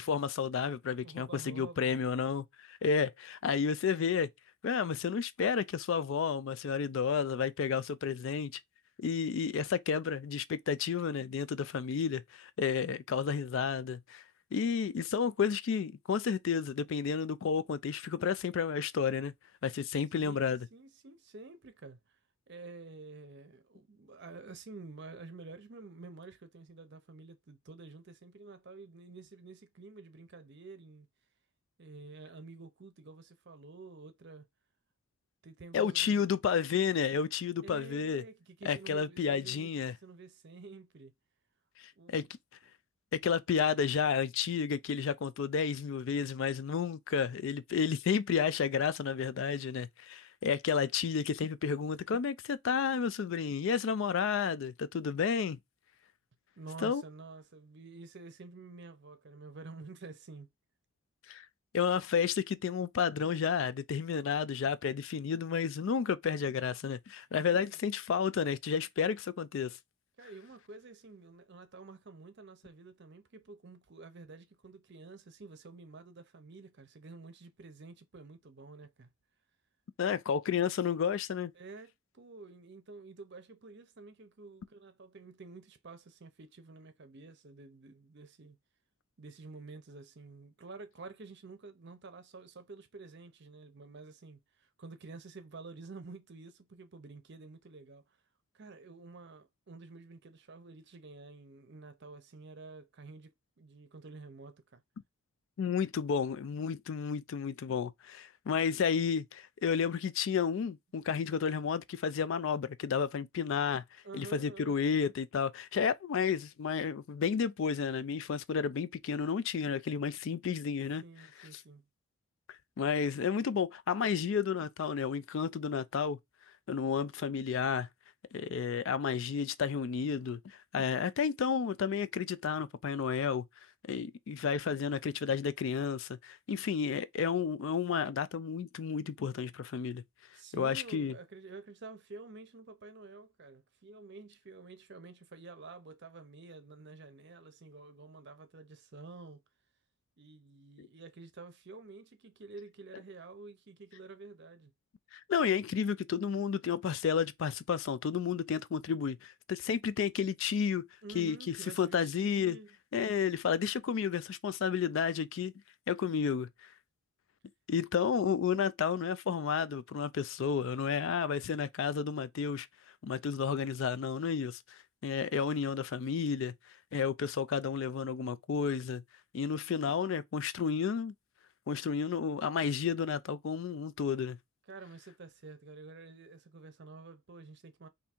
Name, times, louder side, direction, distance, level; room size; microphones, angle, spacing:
voice 1, 0.0-4.3 4.6-8.6 9.0-14.2 14.5-19.3 19.6-20.6 35.7-38.2 38.6-39.9 41.8-42.3 43.1-55.6 56.8-57.0 61.3-61.5 61.7-69.8 80.0-81.5 105.6-113.8 114.1-121.0 121.4-121.5 122.8-126.2 126.7-127.9 128.3-133.4 133.9-140.0 140.6-141.1 150.8-150.9 155.1-160.8 161.1-162.6 162.9-165.5 165.9-166.7 167.7-172.7 173.0-176.5 176.9-179.0 179.3-181.1 181.7-184.4, left 6 dB, 55° left, 0.3 m, -31 dB
voice 2, 1.0-2.0 20.1-22.0 22.5-31.1 31.8-34.5 35.4-36.3 37.6-41.1 42.0-42.3 56.6-60.5 67.5-67.8 70.2-79.1 81.5-88.6 89.2-98.0 98.5-104.8 114.0-114.9 121.0-121.9 140.3-149.4 150.2-154.7 161.0-162.8 184.7-187.9, right 3 dB, 50° right, 0.6 m, -50 dB
3.5 x 2.7 x 4.2 m
head